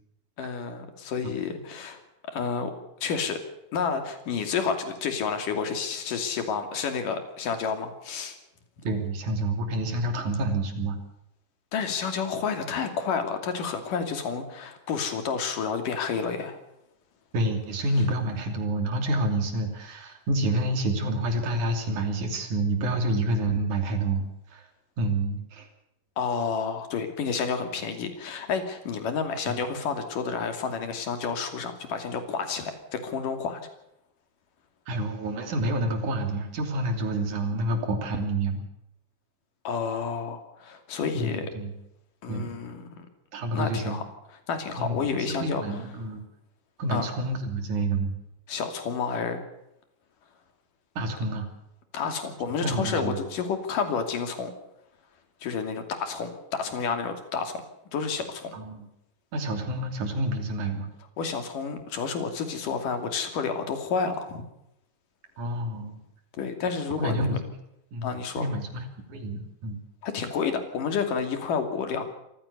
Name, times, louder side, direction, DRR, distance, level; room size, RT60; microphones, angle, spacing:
voice 1, 0.4-2.0 2.3-2.7 3.0-3.4 3.7-8.4 11.7-16.6 26.2-33.6 39.6-41.5 42.2-43.1 43.5-44.0 44.5-45.6 46.9-47.1 48.5-49.4 51.9-54.5 55.4-57.6 57.9-58.5 61.2-64.4 66.3-67.4 68.0-68.5 70.0-72.1, left 5 dB, 75° left, 7 dB, 4.3 m, -30 dB
voice 2, 8.8-11.0 17.3-24.3 24.5-24.6 25.0-25.7 29.5-29.6 34.9-38.6 41.1-41.7 42.3-42.5 43.3-44.0 44.8-46.2 46.8-48.1 51.0-51.5 52.6-53.2 58.5-58.9 59.3-60.9 65.4-66.0 67.0-67.4 67.9-68.1 68.4-68.7 69.1-69.8, right 1 dB, 65° right, 6 dB, 4.4 m, -28 dB
25.5 x 15.0 x 6.9 m, 0.84 s
omnidirectional pair, 3.8 m